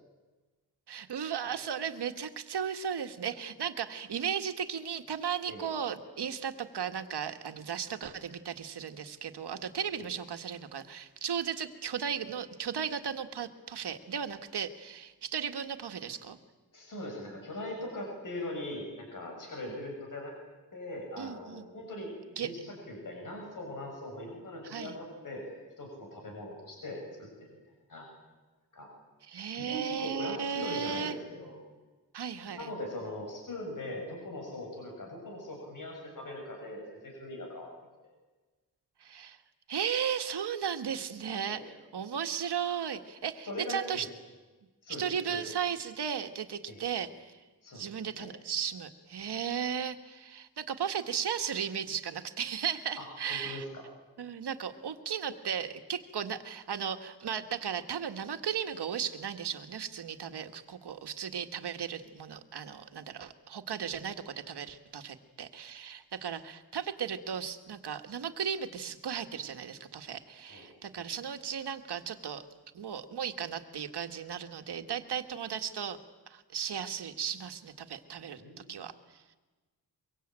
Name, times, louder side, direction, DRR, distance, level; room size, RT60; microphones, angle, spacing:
voice 1, 0.9-16.4 19.7-19.8 21.2-21.7 22.4-22.5 24.6-25.0 29.3-31.2 32.1-32.7 39.0-39.4 39.7-44.1 44.9-47.4 47.7-53.6 54.2-72.4 72.7-76.0 76.3-79.2, right 7 dB, 80° right, 8 dB, 1.8 m, -36 dB
voice 2, 16.7-20.3 20.7-22.1 22.4-22.6 22.9-25.4 25.8-27.6 27.9-28.1 28.7-28.9 29.6-31.6 32.5-37.7 38.0-38.1 41.5-41.6 43.4-44.1 44.8-45.5 46.7-46.8 47.6-47.8 48.2-48.3 53.0-53.9 70.5-70.7 70.9-71.0 78.4-78.7, left 1 dB, 50° left, 1 dB, 6.6 m, -41 dB
24.0 x 23.5 x 9.0 m, 1.2 s
wide cardioid pair, 170°, 40 cm